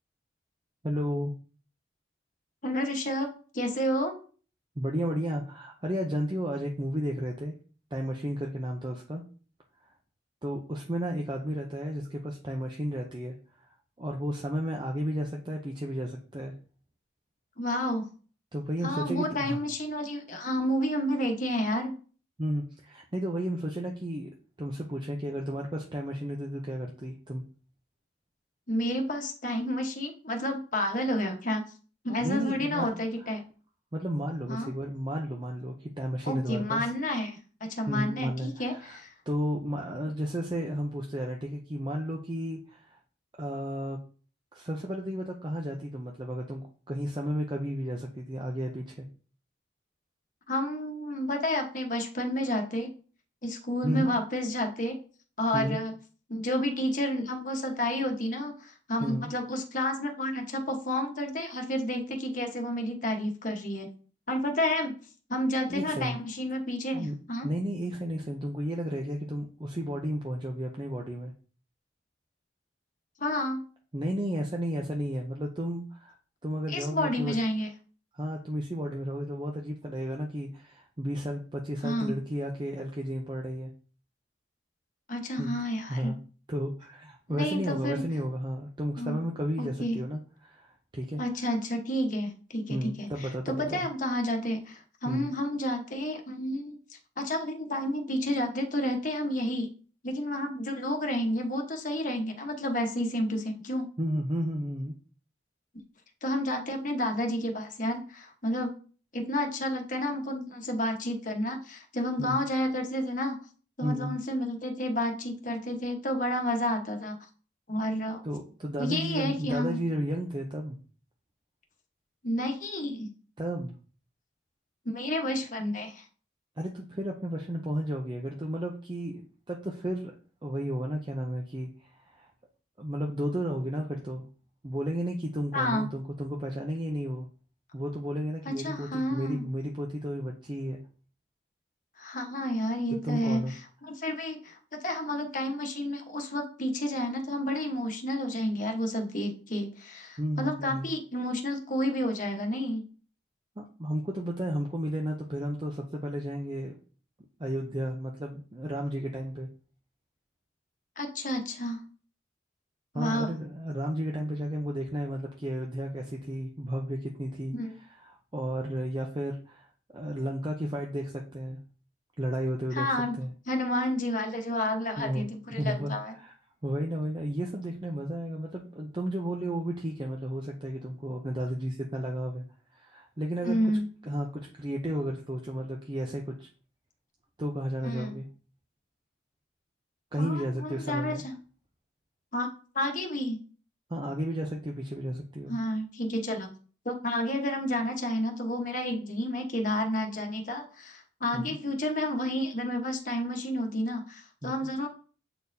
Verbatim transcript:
Hello. Hello Rishabh, कैसे हो? बढ़िया बढ़िया। अरे यार, जानती हो आज एक मूवी देख रहे थे। टाइम मशीन करके नाम था उसका। तो उसमें ना एक आदमी रहता है जिसके पास टाइम मशीन रहती है। और वो समय में आगे भी जा सकता है, पीछे भी जा सकता है। वाह। तो वही हम हाँ, सोचे कि वो हाँ। टाइम मशीन वाली हाँ मूवी हमने देखे हैं यार। हम्म। नहीं तो वही हम सोचे ना कि तुमसे पूछें कि अगर तुम्हारे पास टाइम मशीन होती तो क्या करती तुम। मेरे पास टाइम मशीन मतलब पागल हो गए हो क्या? नहीं ऐसा नहीं, थोड़ी ना मान होता है कि टाइम। मतलब मान लो, बस हाँ। एक बार मान लो मान लो कि टाइम मशीन है ओके, तुम्हारे पास। मानना है। अच्छा, हम्म, मानना है, मानना है। ठीक है। तो मा- जैसे जैसे हम पूछते जा रहे हैं, ठीक है, कि मान लो कि अ, सबसे पहले तो ये बताओ कहाँ जाती तुम, मतलब अगर तुम कहीं समय में कभी भी जा सकती थी, आगे या पीछे। हम पता है अपने बचपन में जाते, स्कूल में हम्म। वापस जाते। और हम्म। जो भी टीचर हमको सताई होती ना, हम हम्म। मतलब उस क्लास में और अच्छा परफॉर्म करते और फिर देखते कि कैसे वो मेरी तारीफ कर रही है। और पता है, हम जाते एक ना टाइम सेकंड। मशीन में पीछे। न- हाँ। नहीं नहीं, एक सेकंड एक सेकंड, तुमको ये लग रहा है क्या कि तुम उसी बॉडी में पहुंचोगे, अपनी बॉडी में। हाँ, नहीं नहीं, ऐसा नहीं, ऐसा नहीं है, मतलब तुम तुम अगर इस जाओगी बॉडी अपने में बच जाएंगे। हाँ, तुम इसी बॉडी में रहोगे तो बहुत अजीब सा लगेगा ना कि बीस साल पच्चीस साल की हाँ। लड़की आके एल के जी में पढ़ रही है। अच्छा, हम्म। हाँ यार। हाँ। तो वैसे नहीं नहीं तो होगा, फिर। वैसे नहीं होगा, हाँ तुम हाँ। समय में कभी भी जा ओके। सकती हो ना। ठीक है। अच्छा अच्छा, ठीक है ठीक है हम्म, ठीक है। तब बताओ तो तब पता है बताओ। हम कहाँ जाते? हम्म। हम हम जाते। हम्म, अच्छा, अगर हम टाइम में पीछे जाते तो रहते हम यही। लेकिन वहां जो लोग रहेंगे वो तो सही रहेंगे ना, मतलब वैसे ही सेम टू सेम क्यों? हम्म। हम्म। हम्म। हम्म। तो हम जाते हैं अपने दादाजी के पास यार। मतलब इतना अच्छा लगता है ना हमको उनसे बातचीत करना। जब हम हम्म। गांव जाया करते थे ना, तो मतलब हम्म। उनसे मिलते थे, बातचीत करते थे, तो बड़ा मजा आता था। और अ, तो तो दादाजी यही है जब कि हाँ। दादाजी जब यंग थे तब। नहीं, तब। मेरे बचपन में। अरे तो फिर अपने प्रश्न में पहुंच जाओगी अगर तो, मतलब कि तब तो फिर वही होगा ना, क्या नाम है कि मतलब दो दो रहोगी ना फिर तो। बोलेंगे नहीं कि तुम कौन हो, हाँ। तुमको तुमको पहचानेंगे ही नहीं वो। वो तो बोलेंगे ना कि मेरी अच्छा, पोती, मेरी हाँ। मेरी पोती तो अभी बच्ची ही है। हाँ यार, तो ये तो तुम है। कौन हो। और फिर भी पता है, हम अगर टाइम मशीन में उस वक्त पीछे जाए ना तो हम बड़े इमोशनल हो जाएंगे यार वो सब देख के। हम्म। हम्म। मतलब हम्म। हम्म। काफी इमोशनल कोई भी हो जाएगा, नहीं? हाँ, हमको तो पता है, हमको मिले ना तो फिर हम तो सबसे पहले जाएंगे अयोध्या, मतलब राम जी के टाइम पे। अच्छा अच्छा। हाँ, वाह। अरे राम जी के टाइम पे जाके हमको देखना है, मतलब कि अयोध्या कैसी थी, भव्य कितनी थी। हम्म। और या फिर अ, लंका की फाइट देख सकते हैं, लड़ाई होते हुए देख हाँ, सकते हैं। हनुमान जी वाले जो आग लगा वो दी थी पूरी वो- लंका में। वही ना वही ना, ये सब देखने में मजा आएगा, मतलब तुम जो बोल रहे हो वो भी ठीक है, मतलब हो सकता है कि तुमको अपने दादाजी से इतना लगाव है। लेकिन अगर कुछ, हम्म। हाँ कुछ क्रिएटिव अगर सोचो, मतलब कि ऐसा ही कुछ, तो कहाँ जाना हम्म। चाहोगे। कहीं भी हाँ, जा सकते हो हम समय जाना में। चाह हाँ, आगे भी। हाँ, आगे भी जा सकती हो, पीछे भी जा सकती हो। हाँ ठीक है, चलो। तो आगे अगर हम जाना चाहें ना, तो वो मेरा एक ड्रीम है केदारनाथ जाने का। आगे हम्म। फ्यूचर में हम वहीं, अगर मेरे पास टाइम मशीन होती ना, तो हम्म। हम जरूर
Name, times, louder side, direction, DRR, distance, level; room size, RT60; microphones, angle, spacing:
voice 1, 0.8-1.3 4.8-7.5 7.9-9.3 10.4-13.3 14.0-16.5 18.5-19.6 22.4-24.3 24.6-27.5 32.2-32.9 33.9-36.9 37.9-39.0 39.3-43.0 43.4-44.0 44.5-49.1 53.8-54.1 55.5-55.8 59.0-59.3 65.7-66.2 66.9-67.1 67.4-71.3 73.9-76.2 76.4-77.4 78.1-83.7 85.4-85.5 85.9-86.2 86.5-91.2 92.7-93.8 95.1-95.3 104.0-104.9 112.2-112.4 113.8-114.2 118.2-120.8 123.4-123.7 126.6-130.1 130.4-132.3 132.8-134.3 134.6-137.3 137.7-140.8 143.0-143.5 150.2-150.9 153.6-156.8 157.4-159.5 162.9-169.7 169.9-171.6 172.2-172.9 173.2-173.3 175.0-175.3 175.6-176.3 176.6-182.4 182.7-183.8 184.0-186.5 187.4-188.3 190.1-191.2 193.9-195.5 201.3-201.6 204.4-204.5, equal, 25° right, 1 dB, 0.6 m, -33 dB
voice 2, 2.6-4.2 17.6-18.0 18.8-21.9 28.7-31.6 32.0-33.4 34.5-34.7 36.2-37.4 37.7-39.1 50.5-52.9 53.4-55.0 55.4-55.9 56.3-63.9 64.3-64.9 65.3-67.5 73.2-73.6 76.7-77.7 81.8-82.1 85.1-86.1 87.3-88.0 89.0-89.2 89.6-90.0 91.2-99.7 100.0-103.9 106.2-108.7 109.1-113.4 113.8-117.2 117.7-118.2 118.8-119.8 122.2-123.1 124.9-126.0 135.5-135.9 138.4-139.4 142.0-143.6 144.0-152.8 161.0-161.8 162.9-163.3 167.5-167.7 172.7-173.2 173.5-176.1 183.4-183.9 187.8-188.2 190.2-191.3 192.3-192.5 192.7-193.4 195.5-196.5 196.8-204.9, left 1 dB, 45° left, 3 dB, 1.1 m, -30 dB
8.3 x 4.3 x 2.7 m, 0.40 s
head